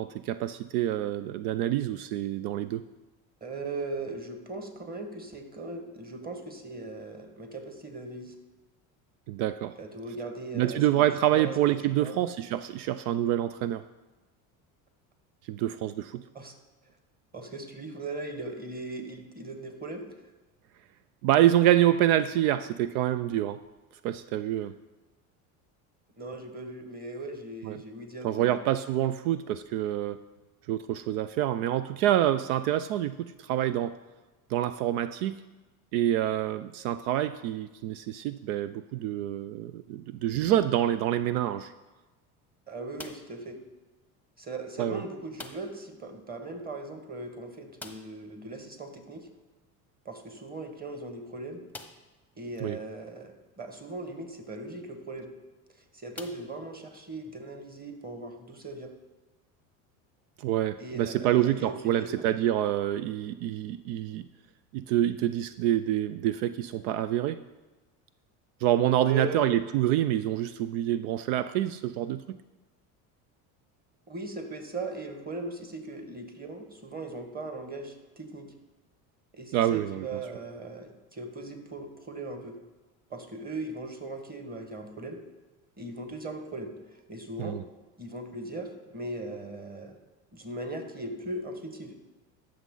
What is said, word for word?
Dans tes capacités, heu, d'analyse ou c'est dans les deux? Heu, je pense quand même que c'est quand même je pense que c'est, heu, ma capacité d'analyse. D'accord. Heu, de regarder, Bah, heu, tu ce que devrais les travailler pour l'équipe de France, ils cherchent ils cherchent un nouvel entraîneur. Équipe de France de foot. Parce parce que celui qu'on a là, il, heu, il est il il donne des problèmes? Bah, ils ont gagné au penalty hier, c'était quand même dur, hein. Je sais pas si tu as vu, heu? Non, j'ai pas vu, mais ouais, j'ai Ouais. j'ai ouï dire Enfin, je que regarde pas souvent le foot parce que j'ai autre chose à faire, mais en tout cas, heu, c'est intéressant du coup, tu travailles dans dans l'informatique et heu, c'est un travail qui qui nécessite, beh, beaucoup de de de jugeote dans les dans les méninges. Ah oui, oui, tout à fait. Ça ça Ouais, ouais. demande beaucoup de jugeote si pas pas même par exemple, heu, quand on fait de de l'assistant technique, parce que souvent les clients, ils ont des problèmes et heu, Oui. bah, souvent limite c'est pas logique le problème. C'est à toi de vraiment chercher, d'analyser pour voir d'où ça vient. Ouais, Et bah, c'est pas heu, logique et leur on fait problème, que ça. c'est-à-dire, heu, ils ils ils ils te ils te disent des des des faits qui sont pas avérés? Genre mon ordinateur, il Heu, est tout gris, mais ils ont juste oublié de brancher la prise, ce genre de truc? oui, ça peut être ça et le problème aussi, c'est que les clients, souvent, ils ont pas un langage technique et c'est Ah oui, ça oui, non, qui mais bien sûr. va qui va poser pro problème un peu. Parce qu'eux, ils vont juste remarquer, bah, qu'il y a un problème et ils vont te dire le problème. Mais Mmh. souvent, ils vont te le dire, mais heu, d'une manière qui est peu intuitive.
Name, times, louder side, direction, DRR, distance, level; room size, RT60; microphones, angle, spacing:
voice 1, 0.0-2.8 9.3-9.7 10.5-13.8 15.5-16.2 21.2-23.6 24.0-24.7 27.6-27.8 28.2-30.2 30.7-33.9 34.5-35.4 35.9-41.7 44.8-45.0 52.6-52.8 60.4-64.2 64.7-67.4 68.6-72.4 79.5-80.1 87.4-87.6, right 12 dB, 75° right, 13 dB, 0.5 m, -27 dB
voice 2, 3.4-8.3 9.8-11.0 11.3-11.5 12.0-12.2 16.3-16.5 17.3-20.0 26.2-28.6 42.7-43.6 44.4-49.3 50.0-51.6 52.4-55.3 55.9-58.9 60.8-62.3 69.1-69.5 74.1-78.5 79.3-82.5 83.1-85.2 85.8-86.7 87.1-87.6 88.0-89.9 90.3-91.9, right 2 dB, 20° right, 5 dB, 1.7 m, -39 dB
sound 1, 42.9-43.5 45.3-45.9 46.2-46.3 46.6-46.7 47.7-48.3 50.1-50.2 50.8-50.9 51.7-52.2 52.9-53.0 55.0-55.2 56.1-57.0, left 2 dB, 5° left, 0.8 m, -46 dB
13.5 x 6.4 x 3.9 m, 1.2 s
supercardioid pair, 90°, 44 cm